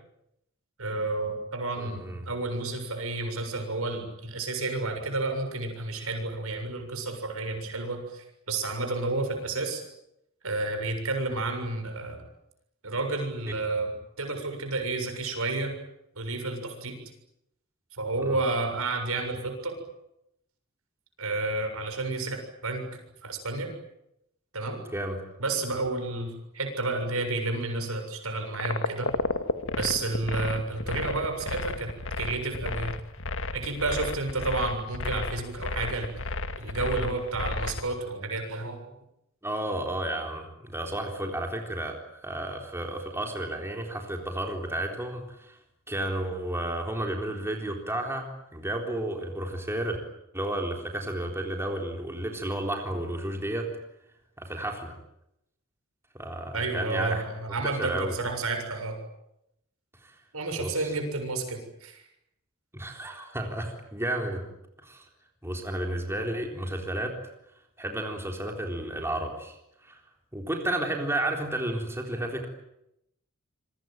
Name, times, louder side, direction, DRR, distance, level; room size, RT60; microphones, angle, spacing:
voice 1, 0.8-9.8 10.4-12.2 12.8-13.9 14.2-15.8 16.2-17.0 17.9-19.8 21.2-22.9 23.2-23.7 24.5-24.8 25.4-29.1 29.8-33.0 33.5-36.1 36.6-38.8 56.5-59.0 60.3-62.0, right 3 dB, 75° right, 5 dB, 7.0 m, -31 dB
voice 2, 1.8-2.3 18.2-18.4 24.9-25.2 39.4-45.6 45.9-50.0 50.3-53.7 54.4-54.9 56.1-57.2 57.6-58.2 60.0-60.1 60.6-60.8 62.7-64.5 64.8-65.0 65.4-67.2 67.8-69.6 69.8-70.0 70.3-72.5, right 1 dB, 10° right, 2 dB, 3.9 m, -32 dB
sound 1, 28.5-37.8, left 3 dB, 65° left, 1.9 m, -32 dB
27.0 x 23.0 x 9.3 m, 0.81 s
head